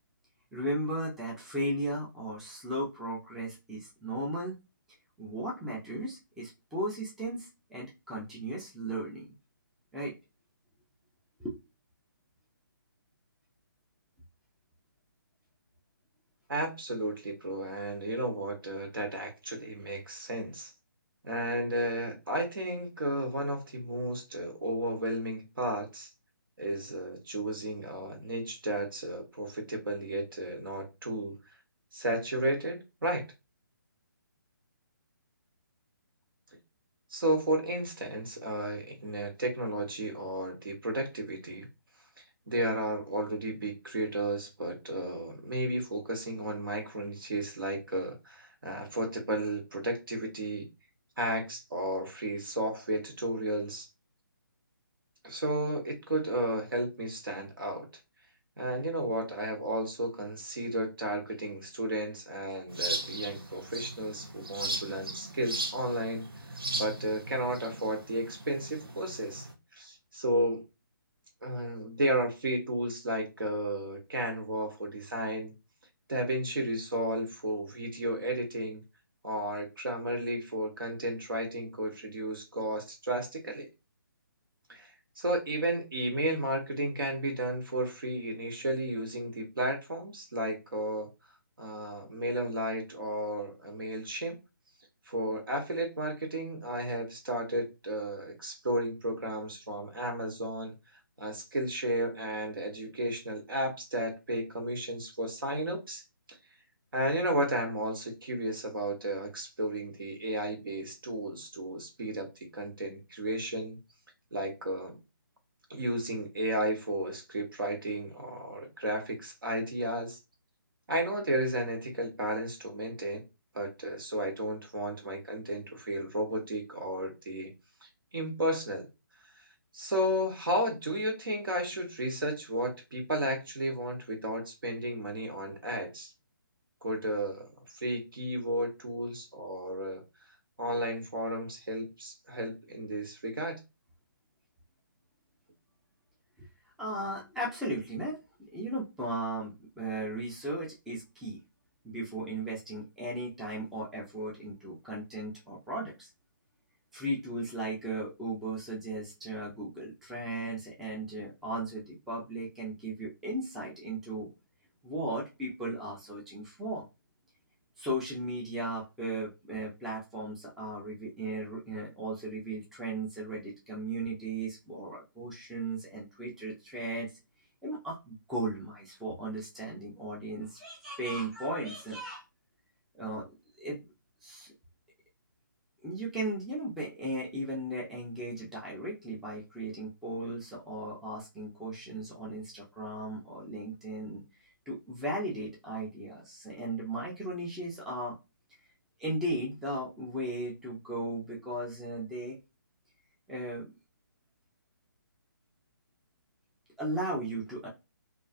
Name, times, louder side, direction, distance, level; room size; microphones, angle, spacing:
voice 1, 0.5-4.6 5.2-9.3 9.9-10.2 11.4-11.6 146.4-146.5 146.8-151.4 151.8-156.1 156.9-164.3 164.8-166.9 167.8-177.1 177.6-182.2 182.9-183.3 183.6-183.8 184.2-184.5 185.8-194.2 194.7-198.2 199.0-202.4 203.3-203.7 206.8-207.7, right 1 dB, 5° right, 0.4 m, -36 dB
voice 2, 16.5-20.7 21.2-26.1 26.6-31.4 31.9-33.2 37.1-41.7 42.5-50.7 51.2-53.9 55.2-57.9 58.6-66.2 66.7-69.5 69.8-70.6 71.4-75.5 76.1-78.8 79.2-83.7 84.7-84.9 85.2-91.1 91.6-94.4 95.1-100.7 101.2-106.0 106.9-112.3 112.5-113.8 114.3-115.0 115.7-120.2 120.9-123.2 123.5-127.5 127.8-128.9 129.7-136.1 136.8-140.0 140.6-143.6, right 1 dB, 70° right, 1.1 m, -33 dB
sound 1, 62.7-69.5, right 2 dB, 85° right, 0.7 m, -37 dB
2.4 x 2.3 x 2.3 m
figure-of-eight pair, 145°, 12 cm